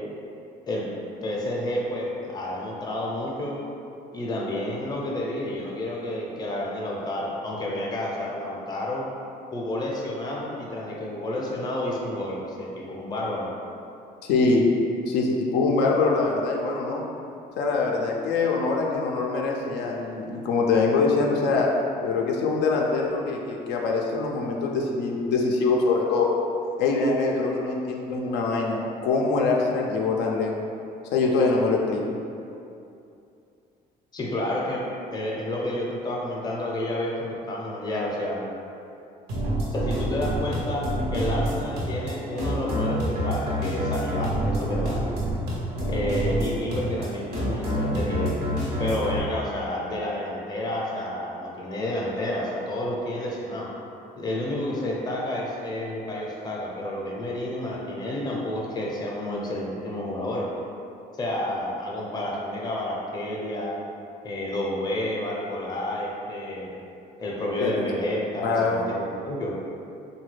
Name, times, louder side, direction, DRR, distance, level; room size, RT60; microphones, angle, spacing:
voice 1, 1.2-3.6 4.1-9.0 9.5-13.5 34.1-34.9 35.1-38.4 39.7-45.0 45.9-48.3 48.8-53.7 54.2-60.5 61.2-63.8 64.2-66.8 67.2-69.6, left 1 dB, 25° left, -3 dB, 0.5 m, -30 dB
voice 2, 14.3-14.7 15.1-17.0 17.6-21.7 22.0-26.3 26.8-30.6 31.1-32.2 67.6-67.7 68.4-68.8, left 3 dB, 85° left, -1 dB, 0.4 m, -24 dB
sound 1, 39.3-49.2, equal, 90° right, 0.7 m, -27 dB
3.1 x 2.2 x 3.2 m, 2.7 s
cardioid pair, 110°, 17 cm